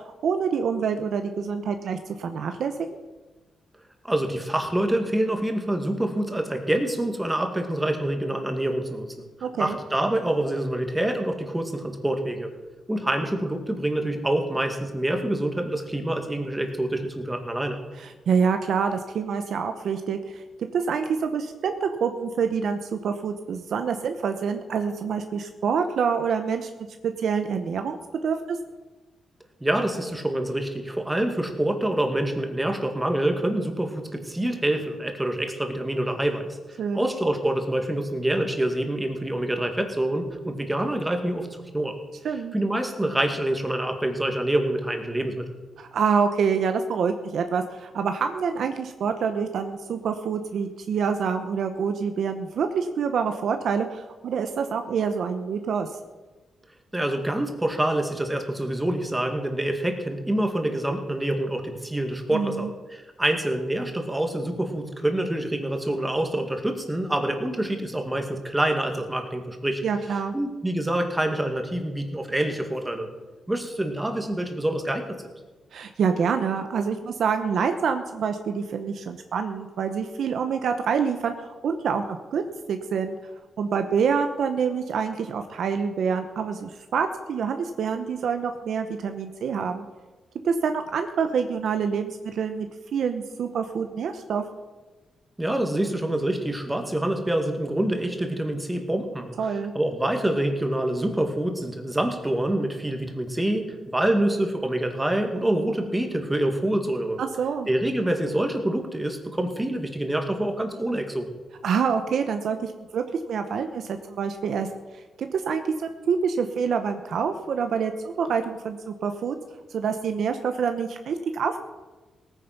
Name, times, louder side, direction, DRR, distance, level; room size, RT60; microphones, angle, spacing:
voice 1, 0.0-2.7 9.4-9.8 18.0-20.4 20.7-26.7 27.0-28.0 28.2-28.6 36.8-37.1 42.2-42.5 45.8-55.9 62.3-62.7 69.8-70.4 75.7-83.1 83.6-89.9 90.4-94.4 99.4-99.7 107.2-107.7 111.6-114.7 115.2-119.4 119.7-121.6, right 6 dB, 70° right, 7 dB, 1.0 m, -26 dB
voice 2, 4.0-9.3 9.6-12.5 12.9-17.8 29.6-42.0 42.5-45.5 56.9-69.8 70.3-73.1 73.5-75.2 95.4-107.2 107.7-111.3, right 1 dB, 10° right, 5 dB, 2.0 m, -26 dB
18.5 x 9.4 x 6.0 m, 1.2 s
cardioid pair, 115°, 0 cm